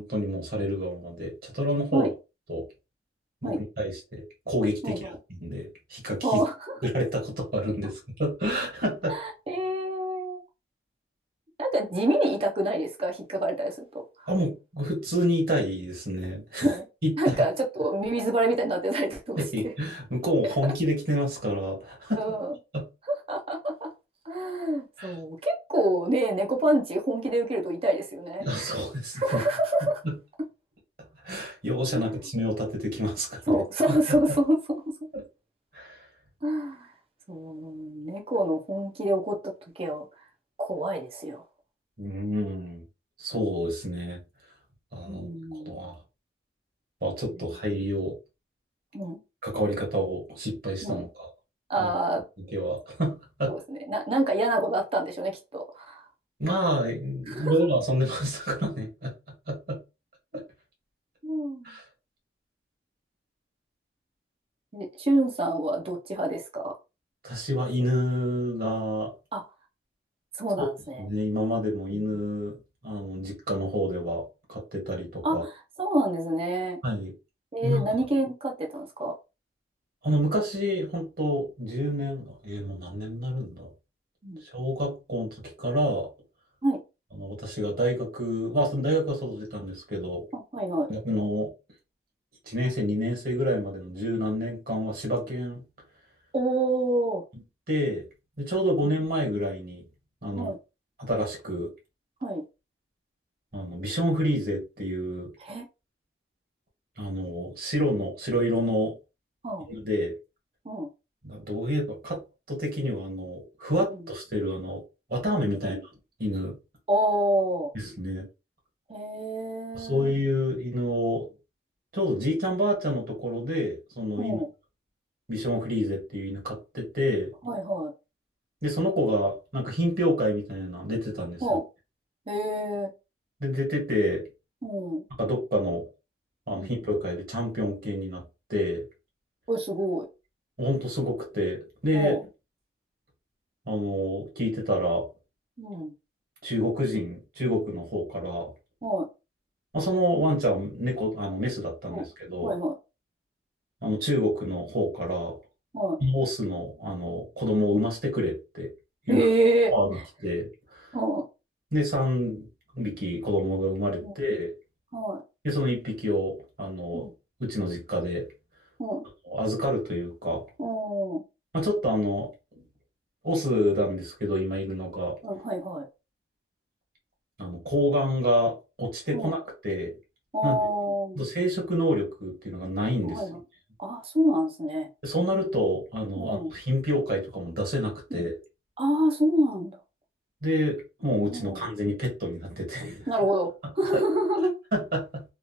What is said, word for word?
当にもうされる側なので、チャトラの方はい。と僕に対して攻撃的なので、ヒカキン作られたことがあるんですけど。えー、なんか地味に痛くないですか、引っかかれたりすると。あ、もう普通に痛いですね。なんかちょっとミミズバレみたいになってたりとかして。向こうも本気で来てますから。うん、そう結構ね、猫パンチ本気で受けると痛いですよね。そうですね。容赦なく爪を立ててきますからね。そうそうそうそうそう。そう、猫の本気で怒った時は怖いですよ。うん、そうですね。あうの、こん。の、まあ、ちょっと入りを、うん。関わり方を失敗したうん。のか、ああだけは。あ、そうですね。な、なんか嫌なことあったんでしょうね、きっと。まあ、いろいろ遊んでましたからね。うん。で、しゅんさんはどっち派ですか？私は犬が、あ、そうなんですね。ね、今までも犬、あの、実家の方では飼ってたりとあ、か、そうなんですね。はい。えー、何犬飼ってたんですか？あの、昔、ほんと、じゅうねん、えー、もう何年になるんだ。小学校の時から、はい。あの、私が大学、まあ、その大学は外出たんですけど、あ、はいはい。大学のいちねん生、にねん生ぐらいまでの十何年間は柴犬おー、行って、で、ちょうどごねんまえぐらいに、あはい。の、新しく、はい。あの、ビションフリーゼっていう、えあの、白の、白色のあ、犬で、うん。などう言えば、カット的には、あの、ふわっとしてる、あの、綿あめみたいな犬おー、ですね。へそうー。いう犬を、ちょうどじいちゃんばあちゃんのところで、その犬、うん。ビションフリーゼっていう犬飼ってて、はいはい。で、その子が、なんか品評会みたいなの出てたんですよ。うん。へー。で、出てて、うん。なんかどっかの、あの品評会でチャンピオン系になって、お、すごい。ほんとすごくて、で、うん。あの、聞いてたら、うん。中国人、中国の方から、はい。まあ、そのワンちゃん、猫、あの、メスだったんですけど、はいはい。あの、中国の方から、はい。オスの、あの、子供を産ませてくれっていうオファーが来て、はい。で、さんびき子供が生まれて、はい。で、そのいっぴきを、あの、うちの実家で、預かるというか、まあ、ちょっとあの、オスなんですけど、今いるのが、はいはい。あの、睾丸が落ちてこなくて、なんで、生殖能力っていうのがないんですよね。あ、そうなんですね。そうなると、あの、あの品評会とかも出せなくて、ああ、そうなんだ。で、もううちの完全にペットになってて。なるほど。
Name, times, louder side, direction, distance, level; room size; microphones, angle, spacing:
voice 1, 0.0-2.1 2.5-2.6 3.4-6.4 6.8-7.9 8.2-9.1 14.3-16.7 17.0-17.1 19.4-22.2 22.7-22.8 25.0-25.1 28.4-29.4 30.0-30.1 31.2-33.6 35.7-36.0 42.0-42.8 43.2-44.2 44.9-45.3 45.7-45.9 47.0-48.1 49.4-51.3 51.8-51.9 52.5-53.1 53.4-53.5 56.4-59.1 59.5-59.8 60.3-60.4 61.6-61.8 67.2-69.1 70.6-70.7 71.0-72.6 72.8-74.2 74.5-75.4 76.8-77.1 77.6-77.8 80.0-83.7 84.5-86.1 87.1-90.2 90.9-91.5 92.5-95.6 97.7-98.0 98.4-99.8 100.2-100.5 101.0-101.7 103.5-105.3 107.0-108.9 109.7-110.1 111.2-112.2 112.5-114.8 115.1-115.8 116.2-116.5 117.7-118.2 119.7-121.2 121.9-124.4 125.3-127.3 128.6-131.6 133.4-134.2 135.2-135.8 136.5-138.2 138.5-138.9 140.6-142.1 143.7-145.1 146.4-148.5 149.7-152.5 153.8-155.4 156.0-158.7 159.1-159.3 159.7-160.9 161.7-162.4 162.7-164.5 165.4-167.1 167.4-168.2 169.2-170.4 171.5-172.3 172.5-172.6 173.2-175.1 177.4-178.5 178.8-179.4 179.6-179.9 180.4-180.6 181.1-183.2 185.0-188.3 190.4-193.1 193.9-194.0 194.7-195.2, equal, 50° right, 1.5 m, -28 dB
voice 2, 6.2-6.5 9.1-10.4 11.6-13.8 14.2-14.3 16.6-16.8 17.2-19.4 22.2-22.5 23.3-23.9 24.3-28.8 29.1-30.0 31.9-32.2 33.5-34.8 36.4-36.9 37.3-39.5 39.8-40.1 40.6-41.4 45.1-45.7 48.9-49.2 50.8-51.0 51.7-52.2 53.5-56.1 57.3-57.5 61.2-61.7 64.7-66.7 69.3-69.4 70.4-71.1 75.2-75.5 75.8-76.8 77.5-79.1 84.2-84.4 86.6-86.8 90.3-90.9 96.3-97.2 100.4-100.6 102.2-102.4 105.4-105.6 109.4-109.7 110.6-110.9 113.9-114.0 115.6-115.8 116.9-117.7 118.9-120.1 124.2-124.5 127.4-127.9 131.4-131.6 132.3-132.9 134.6-135.0 136.6-136.7 139.5-140.1 141.9-142.2 145.6-145.9 148.8-149.1 151.9-152.0 152.4-152.7 155.7-156.0 159.1-159.7 160.9-161.2 164.0-164.1 164.9-165.2 166.9-167.1 168.8-169.0 170.6-171.2 175.2-175.9 179.1-179.3 180.3-181.2 183.0-183.4 183.8-184.9 186.2-186.5 188.1-188.3 188.8-189.8 191.3-191.6 193.1-193.5 193.7-194.5, right 1 dB, 30° right, 0.6 m, -27 dB
2.9 x 2.4 x 2.8 m
head